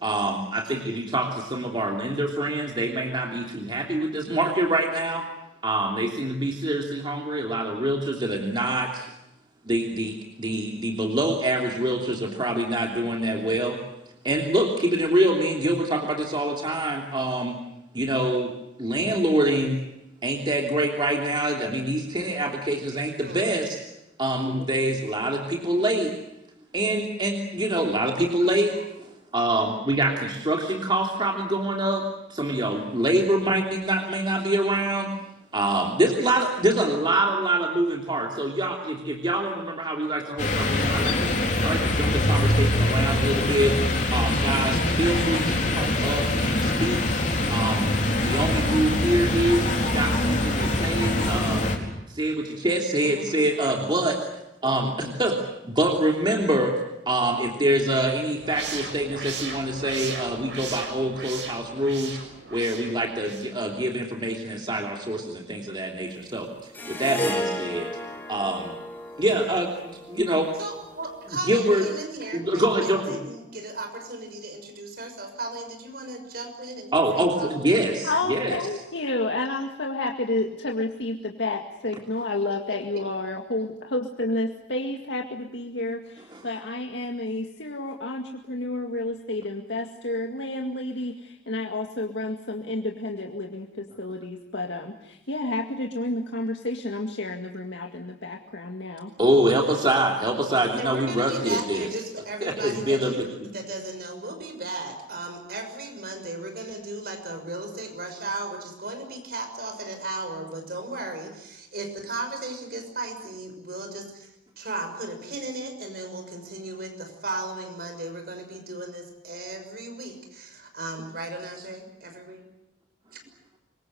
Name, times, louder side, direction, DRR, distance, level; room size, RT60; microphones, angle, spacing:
voice 1, 0.0-5.3 5.6-9.1 9.6-13.8 14.2-17.6 17.9-19.8 20.2-23.8 24.2-26.2 26.7-35.1 35.5-41.3 41.6-47.0 47.5-47.9 48.2-51.8 52.1-54.2 54.6-56.8 57.1-62.2 62.5-66.5 66.9-67.9 68.3-68.8 69.2-70.5 71.5-71.8 72.3-73.2 76.9-78.6 86.3-86.4 99.2-101.8 102.4-103.1 103.4-103.5, right 1 dB, 25° right, 1 dB, 3.1 m, -25 dB
sound 1, 40.4-51.8, left 1 dB, 45° left, 4.8 m, -24 dB
voice 2, 53.0-54.1 70.6-77.6 100.8-122.5 123.1-123.2, right 2 dB, 55° right, 6 dB, 6.3 m, -36 dB
sound 2, 58.4-63.5, right 4 dB, 80° right, 7.4 m, -36 dB
sound 3, 66.7-71.4, equal, 10° left, 3.3 m, -34 dB
voice 3, 78.0-99.1, left 2 dB, 80° left, 2 dB, 2.1 m, -30 dB
27.0 x 24.0 x 7.9 m, 0.87 s
head